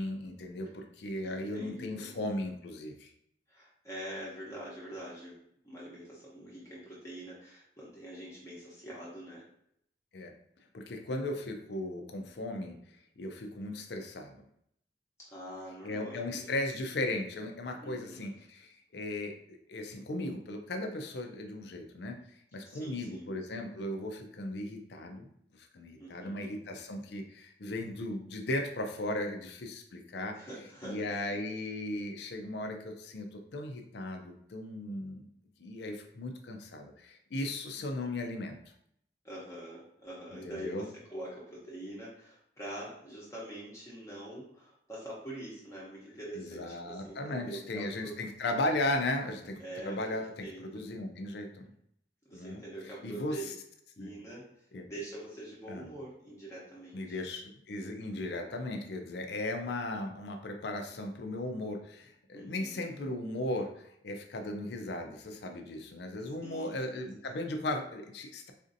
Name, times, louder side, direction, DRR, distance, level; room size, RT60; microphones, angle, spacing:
voice 1, 0.0-3.1 10.1-10.3 10.7-12.7 13.2-14.4 15.8-22.2 22.5-25.3 25.6-30.4 30.8-35.3 35.6-38.6 40.4-40.9 46.4-51.7 52.3-52.6 53.0-53.3 54.0-54.1 54.7-54.8 55.7-55.9 56.9-68.5, left 1 dB, 70° left, 4 dB, 0.5 m, -37 dB
voice 2, 1.2-2.3 3.5-5.4 5.6-9.4 15.2-16.5 17.8-18.3 22.6-23.3 26.0-26.5 30.3-31.1 39.2-48.2 49.6-50.9 52.2-53.5 54.0-54.5 54.8-57.2 62.3-62.9 66.4-67.3, right 1 dB, 15° left, -6 dB, 0.9 m, -45 dB
4.1 x 2.5 x 2.6 m, 0.71 s
head